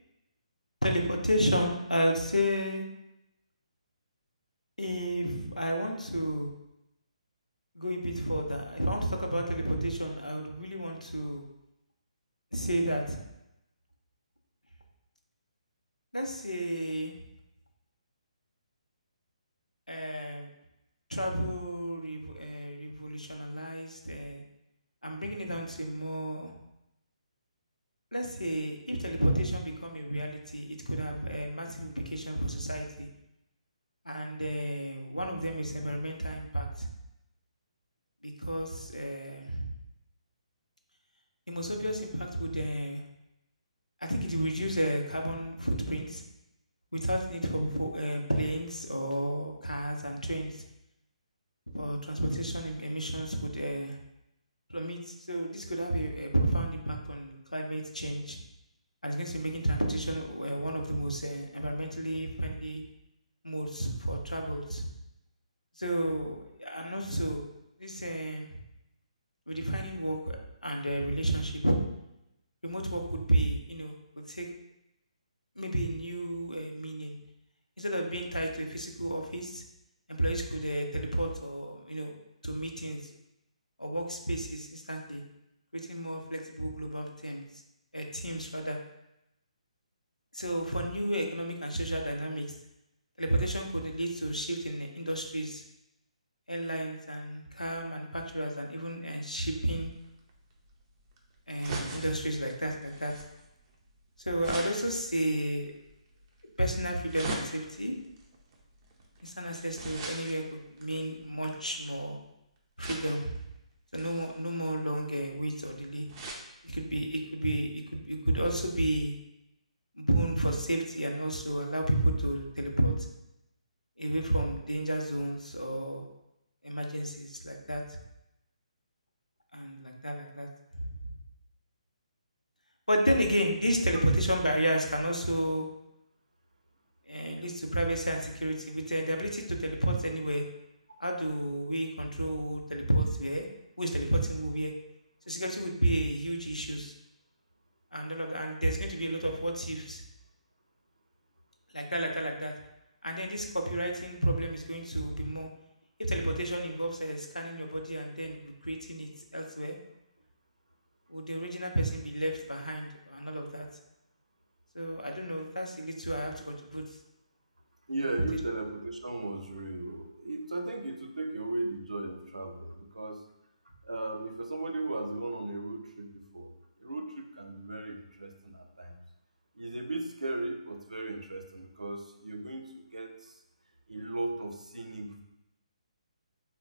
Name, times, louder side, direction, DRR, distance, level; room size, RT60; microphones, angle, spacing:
voice 1, 0.8-2.8 4.8-6.5 7.7-11.4 12.5-13.2 16.1-17.1 19.9-20.5 21.1-24.4 25.0-26.6 28.1-33.1 34.0-36.9 38.2-39.7 41.5-43.0 44.0-46.2 46.9-50.6 51.7-54.0 54.7-58.4 59.0-62.8 63.4-64.9 65.8-67.4 67.8-68.5 69.5-70.4 70.6-71.8 72.6-74.5 75.6-77.2 77.8-79.6 80.1-82.1 82.4-83.0 83.8-85.2 85.7-87.4 87.9-88.8 90.3-92.5 93.2-95.6 96.5-99.9 101.5-103.1 104.2-105.7 106.6-107.9 109.2-112.2 112.8-113.4 113.9-116.1 116.6-119.1 119.9-122.9 124.0-126.0 126.6-128.0 129.5-130.5 130.7-130.9 132.9-135.7 137.1-140.4 141.0-143.4 143.8-144.7 145.3-146.9 147.9-150.0 151.7-152.5 153.0-155.5 156.0-159.8 161.1-163.7 164.7-166.8, right 1 dB, 90° left, 2 dB, 0.6 m, -31 dB
sound 1, 99.5-112.1 112.8-113.4 113.9-116.5 116.9-117.0 117.3-117.4, right 2 dB, 25° right, 0.5 m, -42 dB
voice 2, 167.9-173.2 173.8-176.5 176.8-179.0 179.5-183.4 183.9-185.2, right 2 dB, 75° right, 4 dB, 0.6 m, -36 dB
3.8 x 2.1 x 3.9 m, 0.86 s
figure-of-eight pair, 140°, 4 cm